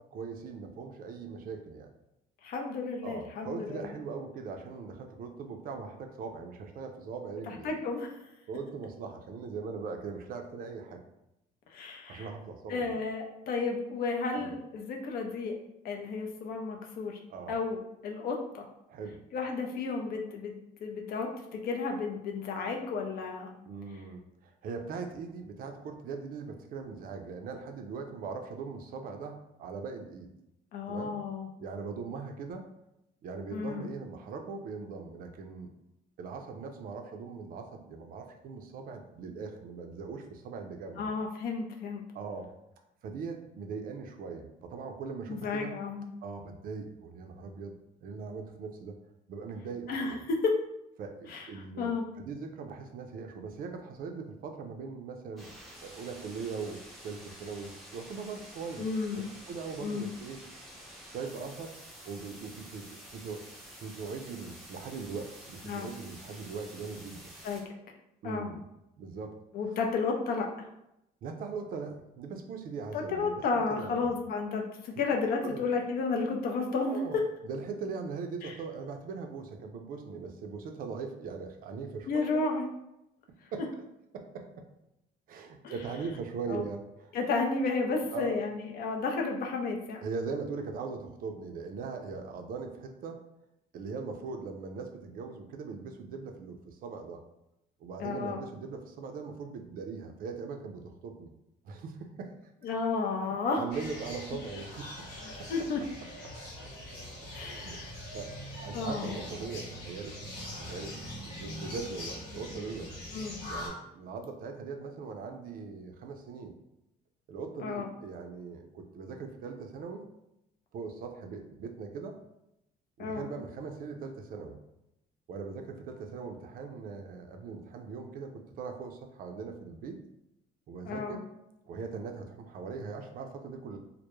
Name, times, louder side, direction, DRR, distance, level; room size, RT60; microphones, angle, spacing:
voice 1, 0.0-1.9 3.0-7.8 8.5-11.0 12.1-13.0 14.4-14.6 17.3-17.6 18.9-19.2 23.7-30.3 30.9-31.2 31.6-32.7 33.2-35.7 36.2-41.1 42.1-42.5 43.0-45.7 46.2-49.0 49.3-50.2 51.0-55.5 55.8-58.9 59.1-60.4 61.1-61.7 62.0-63.4 63.8-67.3 68.2-68.6 69.0-69.3 71.2-73.4 73.7-74.1 75.4-75.6 76.9-82.5 83.5-83.8 84.1-84.7 85.3-87.1 88.1-88.4 90.0-93.2 93.7-97.2 97.8-101.3 101.7-102.3 103.2-105.1 105.4-105.9 106.2-106.3 107.4-107.8 108.1-108.3 108.6-110.2 110.6-112.9 113.5-116.5 117.3-120.0 120.7-122.2 123.0-124.6 125.3-130.0 130.7-131.3 131.7-133.8, right 5 dB, 55° right, 5 dB, 0.4 m, -40 dB
voice 2, 2.4-3.9 7.5-8.1 11.7-12.3 12.7-15.5 15.8-17.2 17.5-18.7 19.3-23.6 30.7-31.5 33.5-33.9 41.0-42.0 45.3-46.0 49.9-50.5 51.3-51.5 51.8-52.0 58.8-59.3 59.8-60.1 65.7-65.9 67.4-67.6 68.2-68.5 69.5-70.5 72.9-77.0 78.4-78.5 82.1-82.7 85.6-85.7 86.5-86.6 87.1-90.1 98.0-98.4 102.6-103.6 105.2-105.8 107.3-107.9 108.7-109.1 113.1-113.4 117.6-117.9 123.0-123.2 130.9-131.2, left 4 dB, 60° left, 2 dB, 0.5 m, -32 dB
sound 1, 55.4-67.6, equal, ahead, 0.6 m, -50 dB
sound 2, 103.7-113.7, left 1 dB, 85° left, 0.8 m, -42 dB
2.2 x 2.0 x 2.9 m, 0.85 s
cardioid pair, 110°, 17 cm